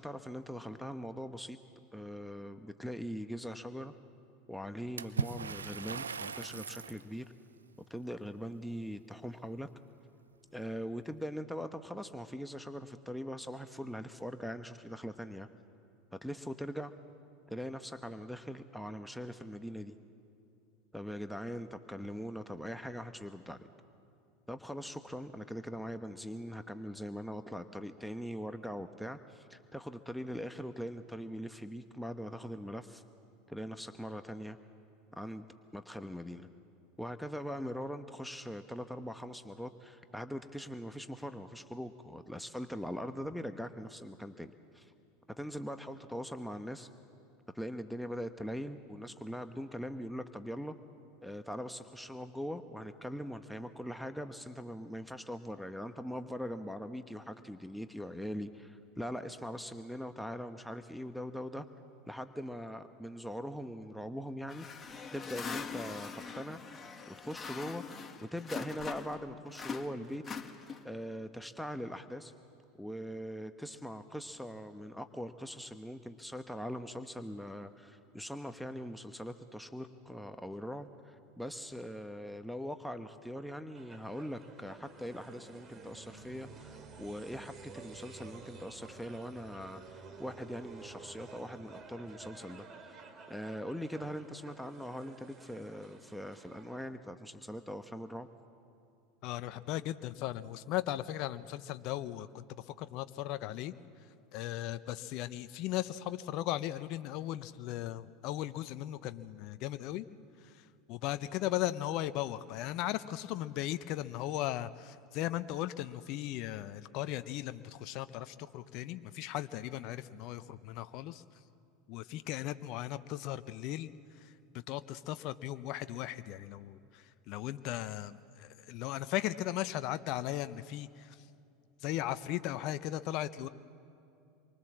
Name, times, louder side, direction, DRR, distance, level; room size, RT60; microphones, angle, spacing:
voice 1, 0.0-1.6 1.9-3.9 4.5-7.3 7.9-9.7 10.5-15.5 16.1-16.9 17.5-20.0 20.9-23.7 24.5-33.0 33.5-34.6 35.1-35.5 35.7-36.5 37.0-44.9 45.4-46.9 47.5-50.8 51.2-61.7 62.1-64.7 65.1-66.1 66.4-66.7 67.1-67.8 68.2-70.2 70.8-72.3 72.8-93.0 93.3-98.3, equal, ahead, 8 dB, 1.1 m, -41 dB
Water / Splash splatter, 5.0-7.1, right 6 dB, 85° right, 0.6 m, -37 dB
sound 1, 64.5-69.2 69.5-71.0, left 5 dB, 25° left, 1.8 m, -43 dB
sound 2, 83.7-96.9, right 4 dB, 35° right, 2.9 m, -52 dB
voice 2, 99.2-103.7 104.3-110.1 110.4-121.2 121.9-124.3 124.7-131.3 131.8-133.5, left 14 dB, 55° left, 12 dB, 0.7 m, -37 dB
27.5 x 23.5 x 7.4 m, 2.6 s
hypercardioid pair, 80°, 0 cm